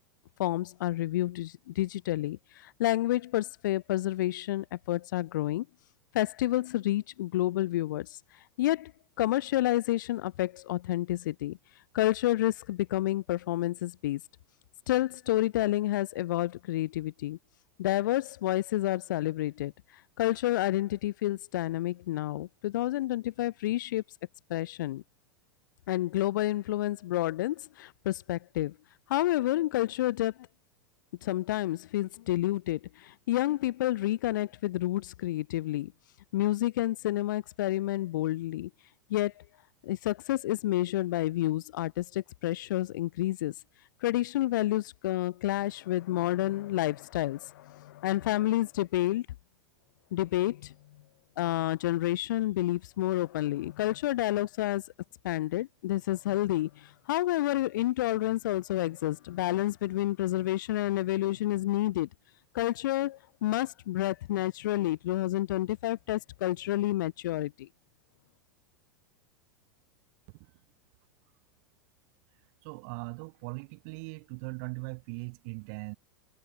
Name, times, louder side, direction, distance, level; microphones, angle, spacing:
voice 1, 0.4-5.7 6.1-8.1 8.6-8.9 9.2-11.6 11.9-14.2 14.9-17.4 17.8-19.7 20.2-24.0 24.5-25.0 25.9-28.7 29.1-30.3 31.2-35.9 36.3-38.7 39.1-39.4 39.8-43.5 44.0-49.3 50.1-50.7 51.4-54.8 55.2-62.1 62.5-67.7, left 15 dB, 65° left, 0.8 m, -29 dB
voice 2, 72.6-75.9, right 34 dB, 50° right, 1.9 m, -40 dB
figure-of-eight pair, 90°, 11 cm